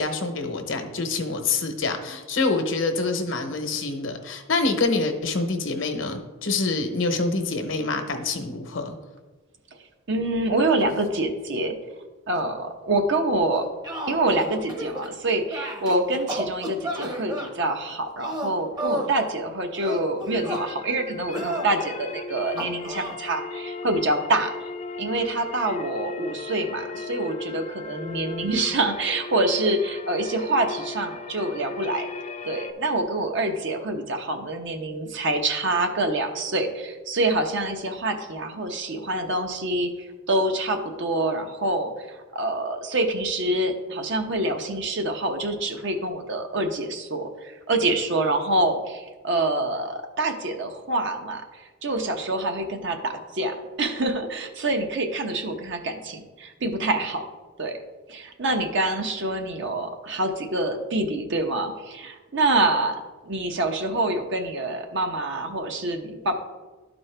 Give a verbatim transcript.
家送给我，这样就请我吃这样，所以我觉得这个是蛮温馨的。那你跟你的兄弟姐妹呢？就是你有兄弟姐妹吗？感情如何？嗯，我有两个姐姐，呃，我跟我因为我两个姐姐嘛，所以我跟其中一个姐姐会比较好，然后跟我大姐的话就没有这么好，因为可能我跟我大姐的那个年龄相差会比较大。因为他大我五岁嘛，所以我觉得可能年龄上或者是呃一些话题上就聊不来。对，但我跟我二姐会比较好，我们的年龄才差个两岁，所以好像一些话题啊或者喜欢的东西都差不多。然后呃，所以平时好像会聊心事的话，我就只会跟我的二姐说，二姐说，然后呃大姐的话嘛。就我小时候还会跟他打架，所以你可以看得出我跟他感情并不太好。对，那你刚刚说你有好几个弟弟，对吗？那你小时候有跟你的妈妈或者是你爸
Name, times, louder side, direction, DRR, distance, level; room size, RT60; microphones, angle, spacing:
voice 1, 0.0-9.0, left 3 dB, 65° left, 5 dB, 0.9 m, -26 dB
voice 2, 10.1-11.7 12.3-13.6 14.1-24.5 25.0-32.1 32.4-57.3 57.6-57.8 58.1-63.0 63.3-66.3, right 2 dB, 60° right, 4 dB, 0.9 m, -26 dB
sound 1, 13.5-15.1 15.5-17.5 18.2-19.1 19.8-20.7 21.3-21.7 22.6-23.2, right 1 dB, 20° right, 0.8 m, -32 dB
sound 2, 20.3-32.7, left 4 dB, 35° left, 0.4 m, -36 dB
12.0 x 4.3 x 3.3 m, 1.3 s
head